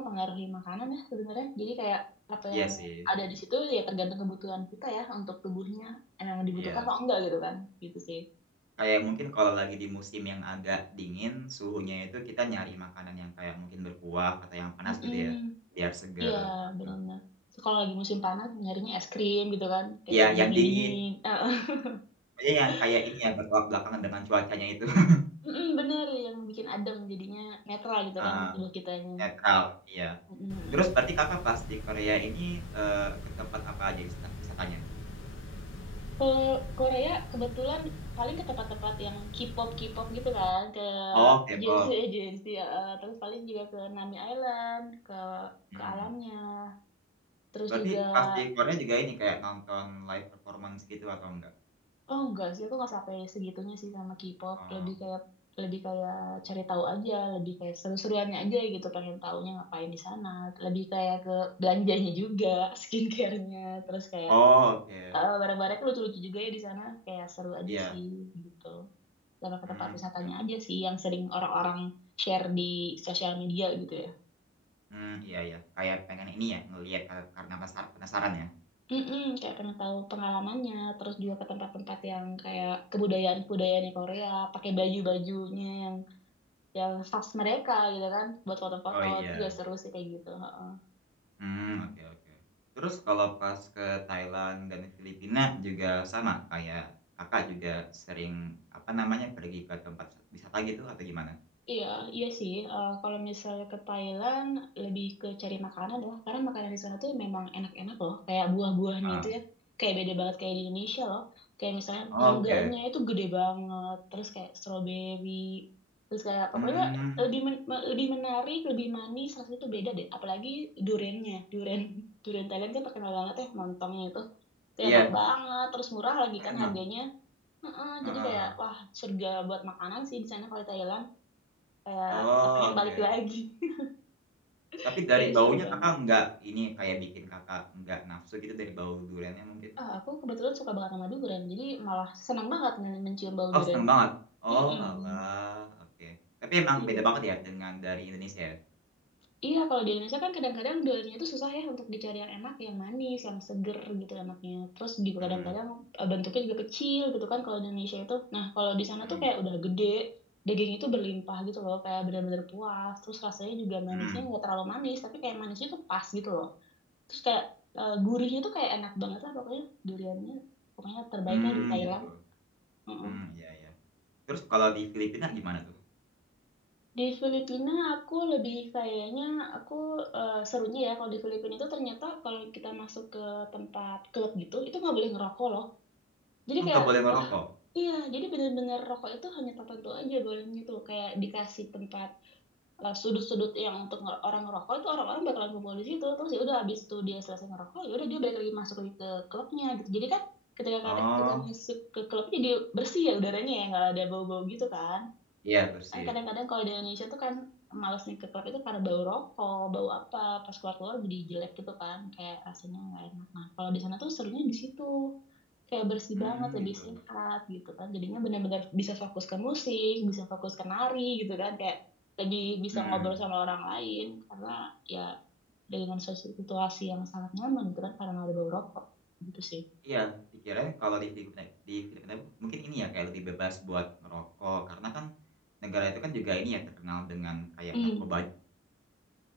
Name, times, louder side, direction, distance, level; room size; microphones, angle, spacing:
voice 1, 0.0-8.2 14.8-15.5 16.2-17.2 17.6-22.0 22.7-23.2 25.5-29.3 30.3-30.8 36.2-46.7 47.5-48.4 52.1-55.2 55.6-64.3 65.1-68.9 69.4-71.9 72.2-74.1 78.9-86.1 86.7-90.8 101.7-109.4 109.8-111.2 111.6-115.6 116.1-124.3 124.8-127.1 127.6-131.1 131.9-132.3 132.5-133.9 134.7-135.9 139.8-143.9 144.5-145.2 146.7-147.1 149.4-160.1 160.4-166.5 167.1-167.5 167.7-170.4 170.8-172.1 172.9-173.2 176.9-185.7 186.5-187.3 187.7-192.3 192.8-200.2 200.6-205.1 205.9-207.4 207.7-215.1 215.7-221.8 222.2-225.2 225.7-228.6 229.2-229.6 237.7-238.1, left 1 dB, 30° left, 0.6 m, -33 dB
voice 2, 2.5-3.1 6.6-6.8 8.8-15.3 15.8-16.3 16.8-16.9 20.1-20.9 22.4-25.2 28.2-28.5 29.2-30.2 30.7-34.1 34.6-34.8 41.1-41.9 45.7-46.1 47.7-50.2 50.5-51.4 54.6-54.9 64.3-65.1 67.7-67.9 69.7-69.9 74.9-78.5 88.9-89.5 91.4-92.1 92.8-96.9 97.3-98.5 98.9-100.0 100.5-101.3 109.0-109.3 112.1-112.7 116.5-117.2 124.8-125.1 126.5-126.7 128.0-128.5 132.1-133.0 135.0-139.6 143.5-144.1 144.4-145.7 146.0-146.1 146.5-148.6 155.2-155.5 159.1-159.2 163.9-164.2 171.3-171.9 173.0-173.7 174.3-175.6 186.6-187.4 200.8-201.4 205.4-206.1 216.2-216.7 222.7-223.1 229.8-230.2 230.4-233.8 234.1-235.1 235.6-237.7 238.0-238.2, right 3 dB, 70° right, 0.8 m, -30 dB
sound 1, 30.5-40.5, left 1 dB, 90° left, 0.8 m, -41 dB
5.2 x 4.4 x 2.3 m
head